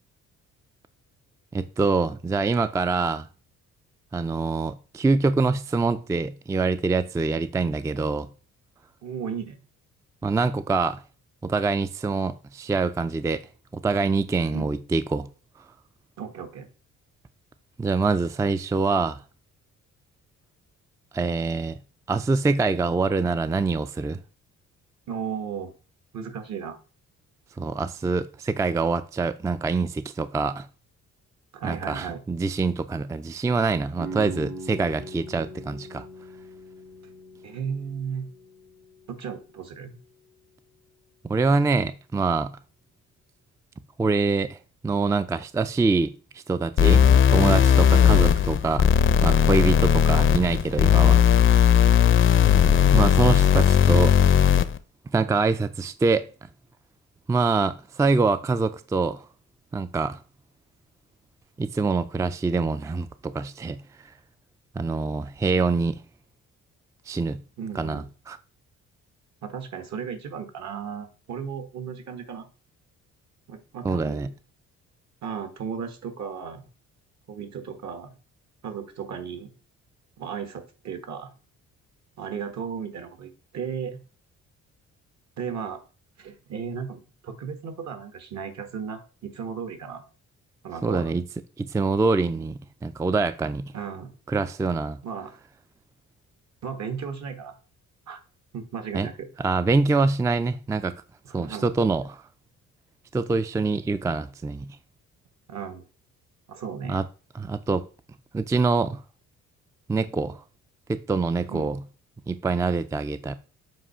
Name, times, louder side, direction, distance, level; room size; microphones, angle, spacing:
voice 1, 1.5-3.3 4.1-8.3 10.2-11.0 11.4-13.4 13.7-15.3 17.8-19.2 21.1-21.8 22.1-24.2 27.6-30.7 31.6-36.1 41.2-42.5 44.0-44.6 44.8-47.0 47.3-48.9 49.2-51.6 52.9-54.2 55.1-56.3 57.3-59.2 59.7-60.2 61.6-64.1 64.8-66.0 67.1-67.4 67.7-68.4 73.8-74.3 90.8-91.2 91.6-93.7 94.3-95.0 98.9-99.1 99.4-101.0 101.3-102.2 103.1-104.8 106.9-107.0 107.3-107.9 108.3-109.0 109.9-110.4 110.9-111.8 112.3-113.4, right 3 dB, 10° right, 0.3 m, -25 dB
voice 2, 9.0-9.6 14.5-14.7 16.2-16.7 25.1-25.7 26.1-26.8 31.5-32.2 37.4-38.3 39.1-40.0 67.6-68.0 69.4-72.5 73.5-74.3 75.2-76.7 77.3-78.1 78.6-79.5 80.2-81.3 82.2-84.0 85.4-85.8 86.2-90.1 90.6-91.1 93.7-94.1 95.0-95.4 96.6-97.6 98.1-98.2 98.5-99.3 101.2-101.7 105.5-105.8 106.5-107.0 111.5-111.7, right 7 dB, 65° right, 1.4 m, -35 dB
sound 1, 34.0-39.8, right 2 dB, 85° right, 1.3 m, -41 dB
sound 2, 46.8-54.8, left 8 dB, 45° left, 0.5 m, -17 dB
7.6 x 2.8 x 5.5 m
cardioid pair, 90°, 30 cm